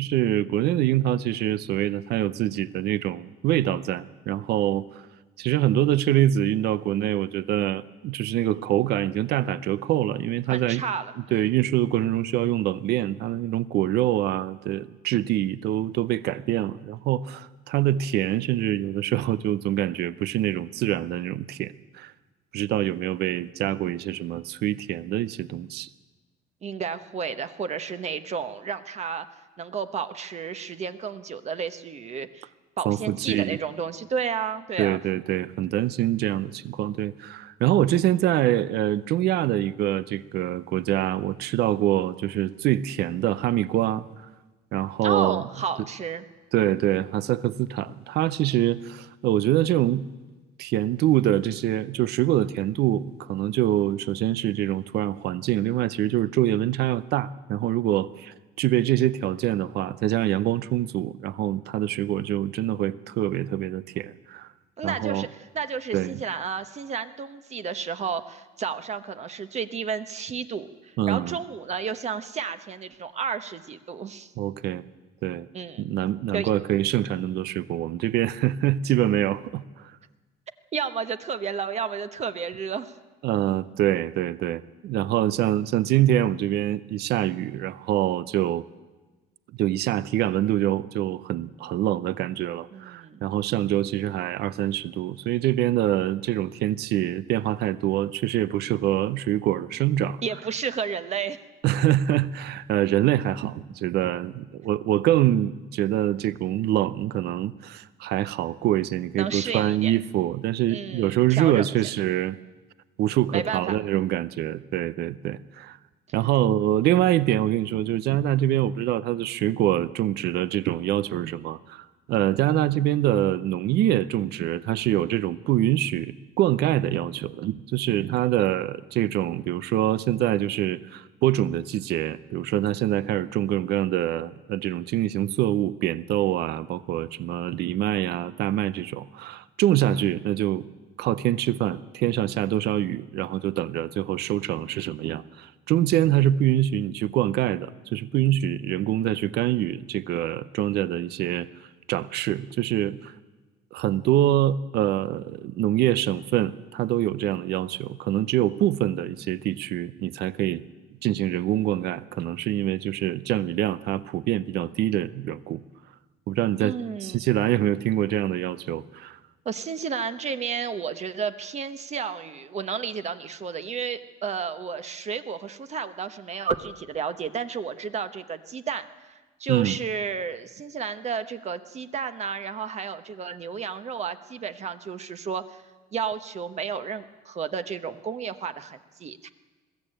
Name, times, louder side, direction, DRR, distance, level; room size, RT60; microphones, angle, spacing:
voice 1, 0.0-5.1 5.4-10.8 11.3-22.1 22.5-25.9 32.8-33.6 34.8-44.3 44.7-45.4 46.5-50.0 50.6-64.5 64.8-65.3 65.9-66.2 71.0-71.4 74.4-74.8 75.2-75.5 75.8-79.9 83.2-88.6 89.6-100.2 101.6-112.4 113.0-115.8 116.1-140.7 141.0-151.5 151.9-153.1 153.7-160.6 161.0-165.6 166.3-169.2 179.5-179.8, right 13 dB, 75° right, 18 dB, 0.6 m, -25 dB
voice 2, 10.5-11.4 26.6-32.5 32.8-35.0 45.0-46.2 64.8-74.3 75.5-75.8 76.3-76.5 80.7-82.9 92.7-93.3 100.2-101.4 109.2-109.9 110.7-111.7 113.3-113.8 166.6-167.4 169.4-185.6 185.9-189.3, right 6 dB, 40° right, 11 dB, 1.1 m, -32 dB
21.0 x 14.5 x 8.9 m, 1.2 s
cardioid pair, 110°, 17 cm